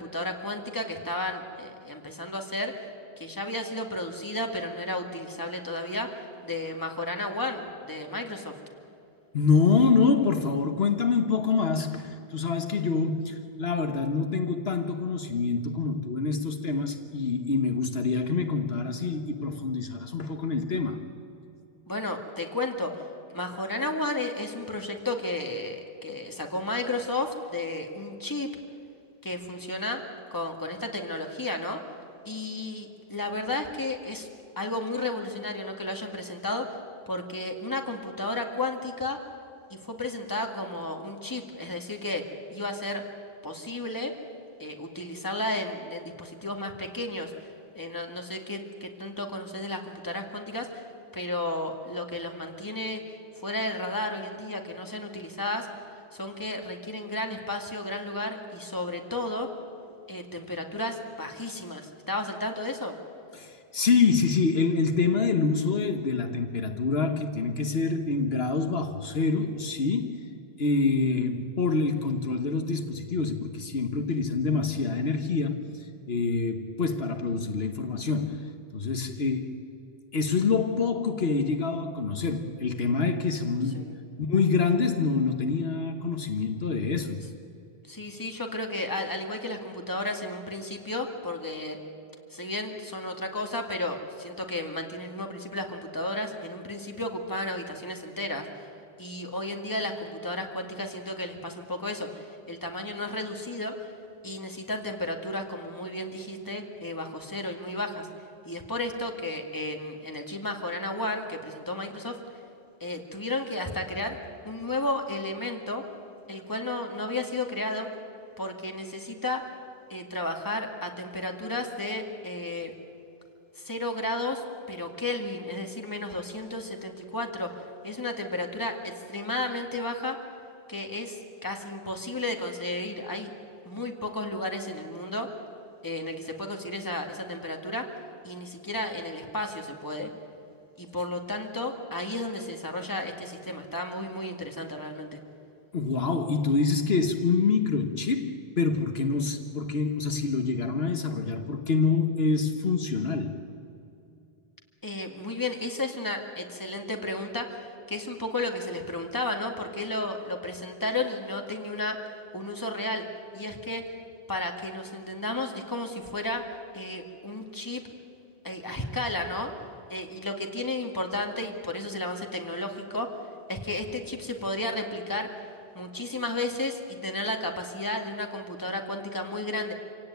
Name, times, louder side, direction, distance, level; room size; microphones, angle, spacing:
voice 1, 0.0-2.7 3.2-6.1 6.4-8.5 21.9-23.1 23.3-28.5 29.2-30.0 30.3-31.8 32.3-34.3 34.6-36.8 37.1-39.2 39.7-42.2 42.5-43.0 43.4-44.1 44.6-47.3 47.7-50.8 51.1-53.0 53.4-55.7 56.1-59.5 60.1-62.9 83.7-84.0 87.9-91.8 92.3-98.5 99.0-103.9 104.2-108.1 108.4-112.2 112.8-114.2 114.4-115.8 116.3-117.9 118.4-119.4 119.9-122.7 123.6-127.5 127.8-130.2 130.7-133.3 133.6-135.3 135.8-137.9 138.2-140.1 140.8-145.2 154.8-157.6 157.9-162.0 162.3-163.1 163.3-163.8 164.3-166.5 166.7-167.8 168.4-169.5 169.9-173.1 173.5-175.3 175.7-179.7, left 2 dB, 20° left, 2.1 m, -33 dB
voice 2, 9.3-21.0 63.3-70.2 70.6-75.7 76.1-79.7 80.1-83.8 84.3-87.2 145.7-153.4, left 4 dB, 75° left, 1.5 m, -26 dB
26.5 x 17.5 x 9.3 m
omnidirectional pair, 1.1 m